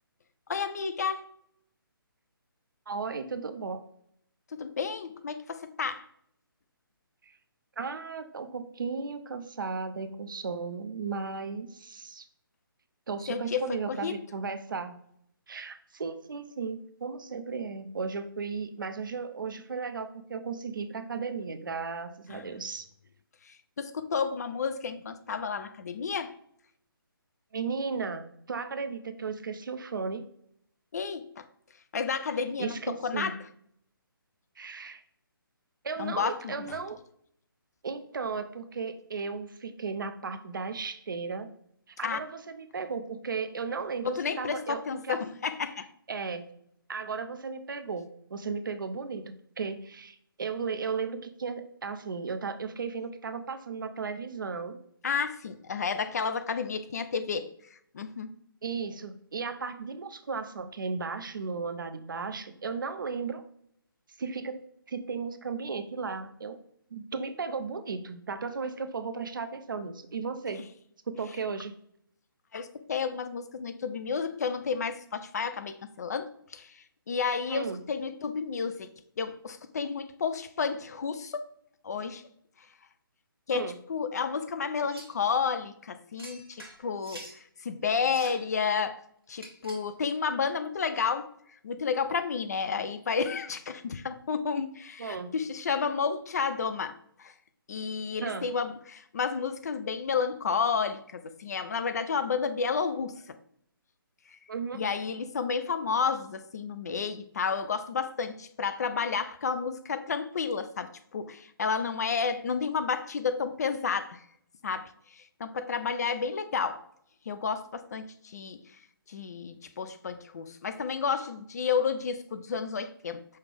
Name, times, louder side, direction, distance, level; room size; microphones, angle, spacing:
voice 1, 0.5-1.2 4.5-6.1 13.3-14.1 22.3-22.4 23.4-26.3 30.9-31.4 31.9-33.4 36.0-36.8 42.0-42.2 44.0-45.9 55.0-58.3 72.5-78.9 79.2-81.5 81.8-82.2 82.6-82.7 83.5-89.0 89.3-91.3 91.6-97.3 97.7-103.4 104.3-104.4 104.7-114.2 114.6-116.8 117.3-118.8 119.1-123.2, left 6 dB, 45° left, 0.3 m, -31 dB
voice 2, 2.9-3.8 7.2-7.4 7.8-12.2 13.1-14.9 15.5-22.9 27.5-30.2 32.6-33.4 34.6-35.0 35.8-37.0 37.8-41.5 41.9-45.2 46.1-46.5 46.9-54.8 58.6-63.5 64.2-66.6 66.9-70.6 71.1-71.8 77.5-77.8 83.5-83.8 95.0-95.3 98.2-98.5 104.5-104.8, right 5 dB, 60° right, 0.5 m, -35 dB
sound 1, 84.9-85.2 86.2-87.4 88.0-88.5 89.4-89.9, right 1 dB, 90° right, 1.2 m, -47 dB
5.3 x 2.4 x 3.4 m
figure-of-eight pair, 140°, 12 cm